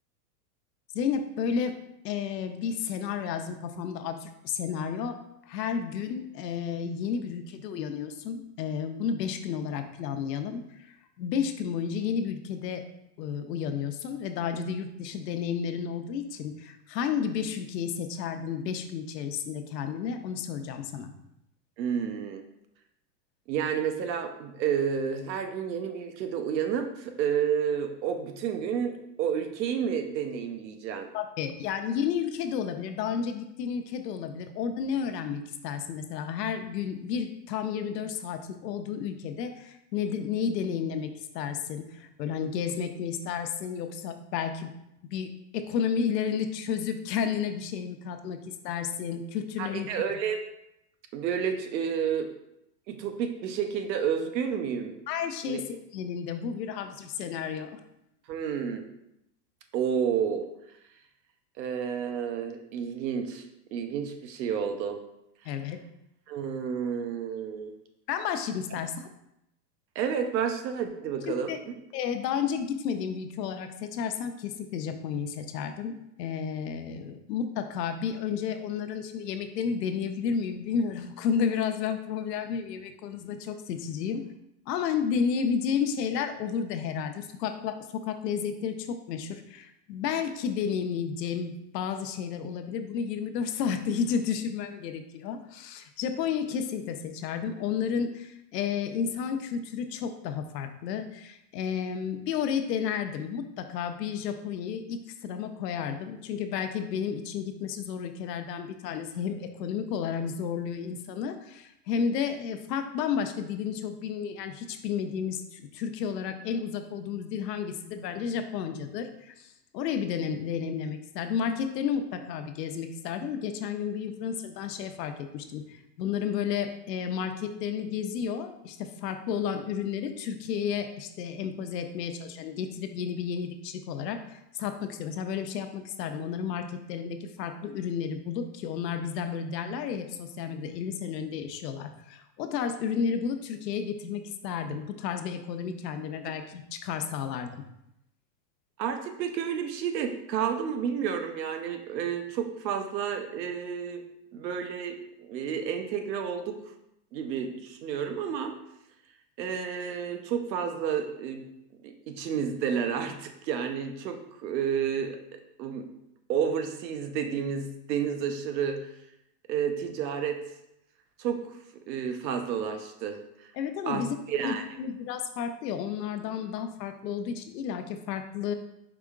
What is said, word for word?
Zeynep böyle e, bir senaryo yazdım kafamda, absürt bir senaryo. Her gün e, yeni bir ülkede uyanıyorsun. E, bunu beş gün olarak planlayalım. Beş gün boyunca yeni bir ülkede e, uyanıyorsun ve daha önce de yurt dışı deneyimlerin olduğu için hangi beş ülkeyi seçerdin beş gün içerisinde kendine, onu soracağım sana. Hmm. Yani mesela e, her gün yeni bir ülkede uyanıp e, o bütün gün o ülkeyi mi deneyimleyeceğim? Tabii. Yani yeni ülke de olabilir, daha önce gittiğin ülke de olabilir. Orada ne öğrenmek istersin mesela? Her gün bir tam yirmi dört saatin olduğu ülkede ne, neyi deneyimlemek istersin? Böyle hani gezmek mi istersin, yoksa belki bir ekonomilerini çözüp kendine bir şey mi katmak istersin? Ha bir Kültürlerini. de öyle böyle e, ütopik bir şekilde özgür müyüm? Her şey Ne? senin elinde. Bu bir absürt senaryo. Hmm. Oo. Ee, ilginç. İlginç bir şey oldu. Evet. Hmm. Ben başlayayım istersen. Evet, başla hadi Şimdi bakalım. e, daha önce gitmediğim bir ülke olarak seçersem kesinlikle Japonya'yı seçerdim. E, mutlaka bir önce onların şimdi yemeklerini deneyebilir miyim bilmiyorum. Bu konuda biraz ben problemliyim. Yemek konusunda çok seçiciyim. Ama hani deneyebileceğim şeyler olurdu herhalde. Sokak, sokak lezzetleri çok meşhur. Belki deneyimleyeceğim bazı şeyler olabilir. Bunu yirmi dört saatte iyice düşünmem gerekiyor. Japonya'yı kesinlikle seçerdim. Onların e, insan kültürü çok daha farklı. E, bir orayı denerdim. Mutlaka bir Japonya'yı ilk sırama koyardım. Çünkü belki benim için gitmesi zor ülkelerden bir tanesi. Hem ekonomik olarak zorluyor insanı. Hem de e, fark bambaşka, dilini çok bilmeyen, yani hiç bilmediğimiz, Türkiye olarak en uzak olduğumuz dil hangisidir? Bence Japoncadır. Orayı bir denem- deneyimlemek isterdim. Marketlerini mutlaka bir gezmek isterdim. Geçen gün bir influencer'dan şey fark etmiştim. Bunların böyle e, marketlerini geziyor. İşte farklı olan ürünleri Türkiye'ye işte empoze etmeye çalışıyor. Yani getirip yeni bir yenilikçilik olarak satmak istiyor. Mesela böyle bir şey yapmak isterdim. Onların marketlerindeki farklı ürünleri bulup, ki onlar bizden böyle derler ya, hep sosyal medyada elli sene önde yaşıyorlar. O tarz ürünleri bulup Türkiye'ye getirmek isterdim. Bu tarz bir ekonomi kendime belki çıkar sağlardım. Artık pek öyle bir şey de kaldı mı bilmiyorum yani. Ee, çok fazla e, böyle e, entegre olduk gibi düşünüyorum ama e, çok fazla e, içimizdeler artık yani çok e, overseas dediğimiz deniz aşırı e, ticaret çok e, fazlalaştı. Evet, ama bizim Arttı yani. kültürümüz biraz farklı ya, onlardan daha farklı olduğu için illaki farklı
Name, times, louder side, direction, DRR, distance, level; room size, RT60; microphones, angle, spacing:
voice 1, 0.9-1.8 2.0-5.2 5.5-10.6 11.2-12.8 13.2-21.1 31.1-44.7 45.0-49.9 55.1-57.8 65.4-65.8 68.1-69.1 71.3-71.6 71.9-84.2 84.7-147.6 173.6-174.2 174.4-178.5, left 7 dB, 75° left, 8 dB, 0.6 m, -32 dB
voice 2, 21.8-22.4 23.5-31.1 49.6-50.4 51.1-52.3 52.9-54.9 55.4-55.6 58.3-58.8 59.7-60.5 61.6-63.4 63.7-65.0 66.3-67.7 69.9-71.7 148.8-154.0 154.3-155.0 155.2-156.6 157.1-158.6 159.4-161.5 161.8-165.1 165.6-165.9 166.3-168.8 169.5-170.4 171.2-171.4 171.9-173.2 173.9-174.6, right 7 dB, 85° right, 6 dB, 0.8 m, -30 dB
4.9 x 3.7 x 2.4 m, 0.83 s
supercardioid pair, 175°, 50 cm